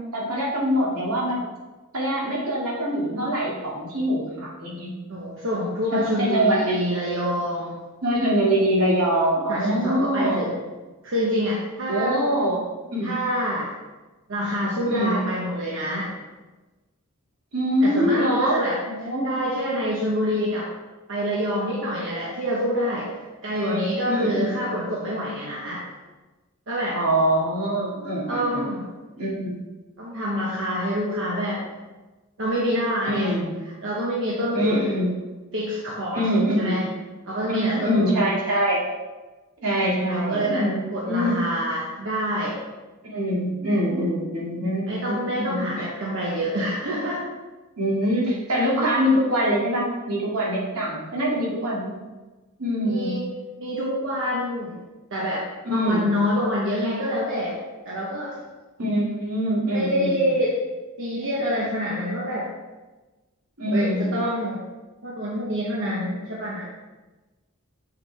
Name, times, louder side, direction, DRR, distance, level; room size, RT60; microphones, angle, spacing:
voice 1, 0.0-1.4 1.9-4.9 5.9-6.7 8.0-10.5 11.9-13.1 14.8-15.2 17.5-18.6 18.9-19.3 20.4-20.5 23.6-24.8 26.9-28.7 29.2-29.6 33.0-33.5 34.5-35.1 36.1-36.8 37.5-38.9 39.6-41.4 43.0-45.9 47.8-52.0 52.6-53.2 55.6-56.1 58.8-60.2 63.6-64.1, equal, 85° right, -5 dB, 2.4 m, -24 dB
voice 2, 5.1-7.8 9.5-10.5 11.0-12.2 13.0-13.7 14.3-16.1 17.8-18.8 19.2-20.7 21.1-23.1 23.4-25.8 26.7-27.0 28.3-28.9 30.0-31.6 32.4-33.4 33.8-35.0 35.5-36.3 36.6-36.8 37.2-38.3 39.8-42.6 44.9-47.2 52.8-53.2 53.6-54.8 55.1-57.6 57.8-58.3 59.7-60.5 61.0-62.5 63.7-64.6 65.0-66.7, equal, 65° right, -5 dB, 1.2 m, -26 dB
7.3 x 6.4 x 3.4 m, 1.2 s
head